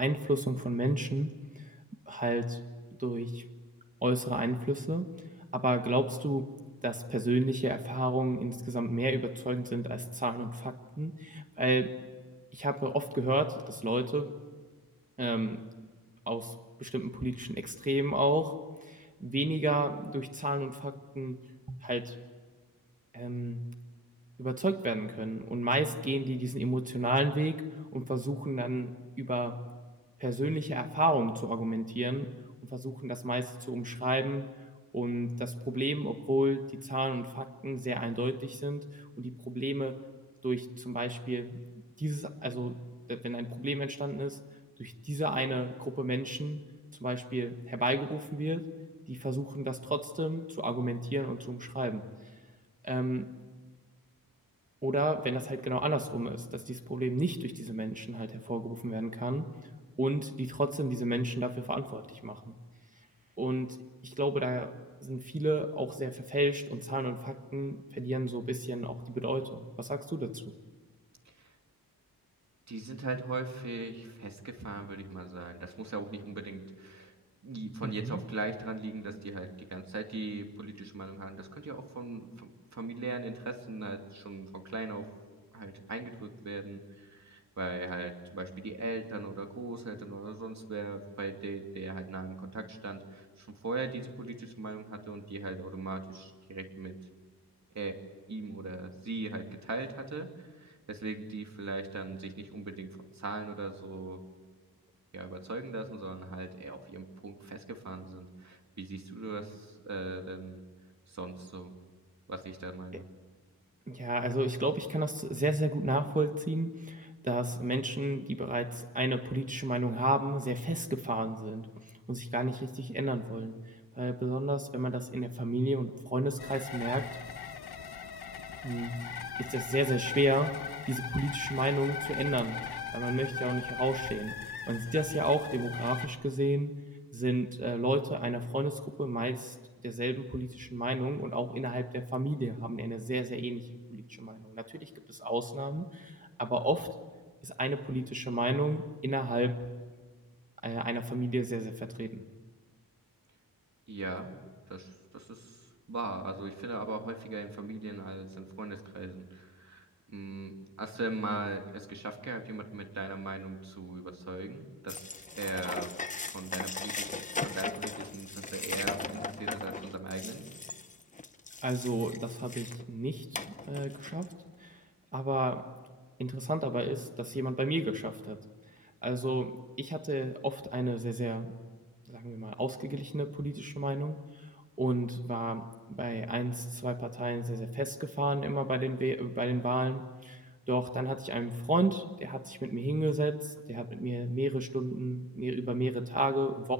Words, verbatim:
Beeinflussung von Menschen halt durch äußere Einflüsse. Aber glaubst du, dass persönliche Erfahrungen insgesamt mehr überzeugend sind als Zahlen und Fakten? Weil ich habe oft gehört, dass Leute ähm, aus bestimmten politischen Extremen auch weniger durch Zahlen und Fakten halt ähm, überzeugt werden können. Und meist gehen die diesen emotionalen Weg und versuchen dann über persönliche Erfahrungen zu argumentieren und versuchen das meiste zu umschreiben. Und das Problem, obwohl die Zahlen und Fakten sehr eindeutig sind und die Probleme durch zum Beispiel dieses, also wenn ein Problem entstanden ist, durch diese eine Gruppe Menschen zum Beispiel herbeigerufen wird, die versuchen das trotzdem zu argumentieren und zu umschreiben. Ähm, oder wenn das halt genau andersrum ist, dass dieses Problem nicht durch diese Menschen halt hervorgerufen werden kann und die trotzdem diese Menschen dafür verantwortlich machen. Und ich glaube, da sind viele auch sehr verfälscht und Zahlen und Fakten verlieren so ein bisschen auch die Bedeutung. Was sagst du dazu? Die sind halt häufig festgefahren, würde ich mal sagen. Das muss ja auch nicht unbedingt i- von jetzt auf Mhm. gleich dran liegen, dass die halt die ganze Zeit die politische Meinung haben. Das könnte ja auch von fam- familiären Interessen halt schon von klein auf halt eingedrückt werden, weil halt zum Beispiel die Eltern oder Großeltern oder sonst wer, bei der, der halt nah im Kontakt stand, schon vorher diese politische Meinung hatte und die halt automatisch direkt mit er ihm oder sie halt geteilt hatte, weswegen die vielleicht dann sich nicht unbedingt von Zahlen oder so ja, überzeugen lassen, sondern halt eher auf ihrem Punkt festgefahren sind. Wie siehst du das äh, denn sonst so, was ich da meine? Ja, also ich glaube, ich kann das sehr, sehr gut nachvollziehen, dass Menschen, die bereits eine politische Meinung haben, sehr festgefahren sind und sich gar nicht richtig ändern wollen. Weil besonders, wenn man das in der Familie und Freundeskreis merkt, hm, ist es sehr, sehr schwer, diese politische Meinung zu ändern, weil man möchte ja auch nicht herausstehen. Man sieht das ja auch demografisch gesehen, sind äh, Leute einer Freundesgruppe meist derselben politischen Meinung und auch innerhalb der Familie haben die eine sehr, sehr ähnliche politische Meinung. Natürlich gibt es Ausnahmen, aber oft ist eine politische Meinung innerhalb äh, einer Familie sehr, sehr vertreten. Ja, das, das ist wahr. Also ich finde aber häufiger in Familien als in Freundeskreisen. Hm, hast du denn mal es geschafft gehabt, jemanden mit deiner Meinung zu überzeugen, dass er von deiner politischen, von deinem politischen Interesse eher interessiert ist als von seinem eigenen? Also das habe ich nicht äh, geschafft, aber interessant dabei ist, dass jemand bei mir geschafft hat. Also ich hatte oft eine sehr, sehr, sagen wir mal, ausgeglichene politische Meinung und war bei eins, zwei Parteien sehr, sehr festgefahren, immer bei den, We- bei den Wahlen. Doch dann hatte ich einen Freund, der hat sich mit mir hingesetzt, der hat mit mir mehrere Stunden, mehr, über mehrere Tage, Wochen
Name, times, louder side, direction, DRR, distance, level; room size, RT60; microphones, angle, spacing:
voice 1, 0.0-1.7 2.1-2.7 3.0-3.5 4.0-5.1 5.5-6.5 6.8-11.9 12.5-14.4 15.2-15.6 16.3-21.4 21.7-22.2 23.1-23.7 24.4-29.7 30.2-32.3 32.6-34.4 34.9-39.9 40.4-41.6 42.0-42.8 43.1-44.4 44.8-46.6 47.0-48.6 49.1-52.0 52.8-53.3 54.8-59.5 60.0-62.6 63.4-63.8 64.0-64.7 65.0-70.5 77.8-78.2 113.9-121.7 122.1-127.1 128.6-129.1 129.4-134.3 134.7-136.7 137.1-139.5 139.8-146.9 147.4-149.7 150.6-152.2 171.6-174.3 174.6-174.8 175.1-175.7 176.2-178.4 178.8-181.5 182.1-184.5 184.8-196.7, right 1 dB, 20° right, 6 dB, 1.5 m, -32 dB
voice 2, 72.7-77.1 77.4-85.1 85.5-96.9 97.7-98.0 98.3-100.3 100.6-104.2 105.1-110.6 111.1-111.7 112.3-113.1 153.9-154.4 154.7-165.9 166.3-170.5, right 3 dB, 45° right, 5 dB, 2.8 m, -39 dB
Kettle Boiling Whistle, 126.4-136.1, left 7 dB, 75° left, 1.2 m, -39 dB
sound 1, 164.9-172.8 173.3-174.3, left 3 dB, 20° left, 0.8 m, -38 dB
27.0 x 20.5 x 8.3 m, 1.4 s
wide cardioid pair, 135°, 38 cm